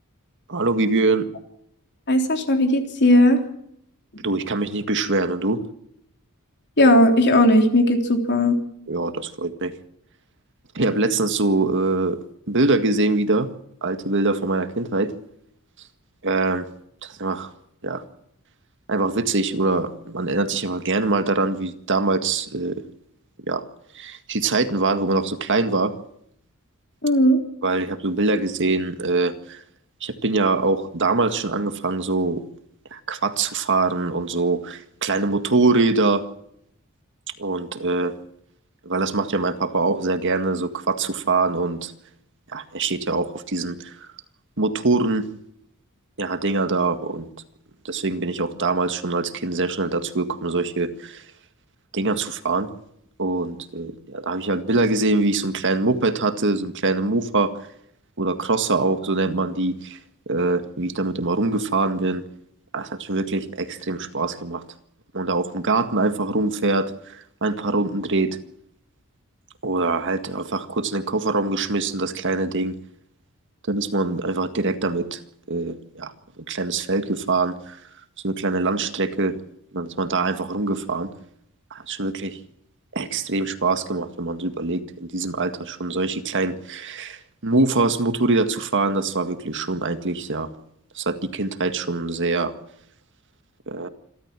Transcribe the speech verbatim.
Hallo Vivian, Hi Sascha, wie geht's dir? du, ich kann mich nicht beschweren und du? Ja, ich auch nicht. Mir geht's super. Ja, das freut mich. Ich habe letztens so äh, Bilder gesehen wieder, alte Bilder von meiner Kindheit. Äh, Das ist einfach, ja, einfach witzig oder man erinnert sich aber gerne mal daran, wie damals, äh, ja, die Zeiten waren, wo man noch so klein war. Mhm. Weil ich habe so Bilder gesehen, äh, ich hab, bin ja auch damals schon angefangen, so ja, Quad zu fahren und so kleine Motorräder. Und äh, weil das macht ja mein Papa auch sehr gerne, so Quad zu fahren. Und ja, er steht ja auch auf diesen Motoren, ja, Dinger da. Und deswegen bin ich auch damals schon als Kind sehr schnell dazu gekommen, solche Dinger zu fahren. Und äh, ja, da habe ich halt Bilder gesehen, wie ich so einen kleinen Moped hatte, so einen kleinen Mofa oder Crosser auch, so nennt man die, äh, wie ich damit immer rumgefahren bin. Das hat schon wirklich extrem Spaß gemacht. Und da auch im Garten einfach rumfährt, ein paar Runden dreht. Oder halt einfach kurz in den Kofferraum geschmissen, das kleine Ding. Dann ist man einfach direkt damit äh, ja, auf ein kleines Feld gefahren, so eine kleine Landstrecke. Dann ist man da einfach rumgefahren. Hat schon wirklich extrem Spaß gemacht, wenn man so überlegt, in diesem Alter schon solche kleinen Mofas, Motorräder zu fahren. Das war wirklich schon eigentlich, ja, das hat die Kindheit schon sehr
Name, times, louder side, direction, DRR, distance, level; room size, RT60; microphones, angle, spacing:
voice 1, 0.5-1.3 4.2-5.6 8.9-9.7 10.7-12.2 12.5-13.5 13.8-15.1 16.2-16.7 17.0-17.5 17.8-18.0 18.9-22.8 23.4-23.6 23.9-25.9 27.6-29.6 30.0-32.4 32.9-36.2 37.4-38.1 38.9-41.9 42.5-44.1 44.6-45.3 46.2-47.3 47.8-51.2 51.9-52.7 53.2-57.5 58.2-60.0 60.3-62.2 62.7-64.6 65.1-68.4 69.6-72.7 73.7-75.2 75.5-76.1 76.4-77.8 78.2-79.4 79.7-81.1 81.7-82.4 82.9-90.5 91.0-92.5 93.7-93.9, right 3 dB, 55° right, 8 dB, 1.9 m, -23 dB
voice 2, 2.1-3.4 6.8-8.6 27.0-27.4, left 1 dB, 50° left, 5 dB, 3.6 m, -17 dB
27.5 x 13.0 x 7.6 m, 0.72 s
head